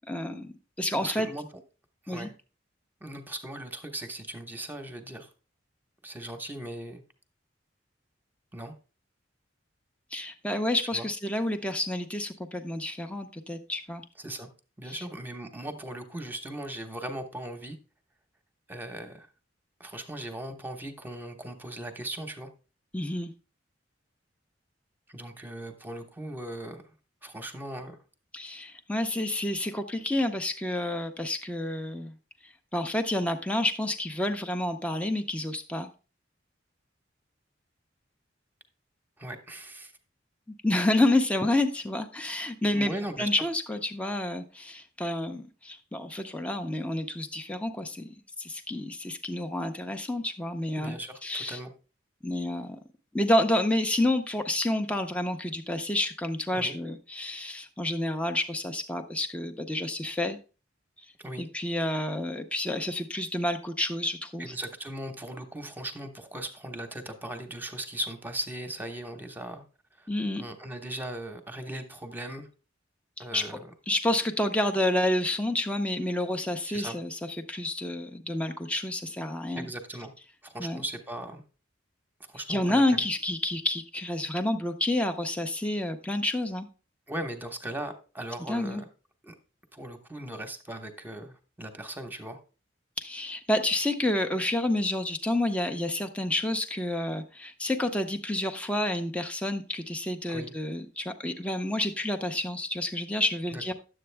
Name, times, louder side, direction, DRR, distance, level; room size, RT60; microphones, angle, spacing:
voice 1, 0.1-1.3 2.1-2.3 10.1-14.0 14.9-15.0 22.9-23.3 28.3-32.1 32.4-35.9 40.6-42.9 43.2-51.6 52.2-52.8 53.1-60.4 61.4-64.5 70.1-70.4 73.2-73.6 73.9-79.7 80.6-80.8 82.5-86.7 88.5-88.8 93.0-103.7, left 1 dB, 5° left, 6 dB, 0.6 m, -29 dB
voice 2, 1.0-1.5 2.0-2.3 3.0-5.3 6.0-7.0 8.5-8.7 10.9-11.1 14.2-14.5 14.8-17.8 18.7-19.3 19.8-22.5 25.1-26.8 27.2-28.0 39.2-39.9 42.7-43.3 50.7-51.7 56.5-56.7 61.2-61.4 64.4-69.6 70.0-70.1 70.4-72.5 73.2-73.6 76.7-77.0 79.5-80.1 80.4-81.4 82.3-83.0 87.1-88.9 89.2-89.3 89.7-92.4 100.3-100.5 103.5-103.7, right 1 dB, 10° right, 6 dB, 1.0 m, -38 dB
10.5 x 7.7 x 3.4 m, 0.34 s
head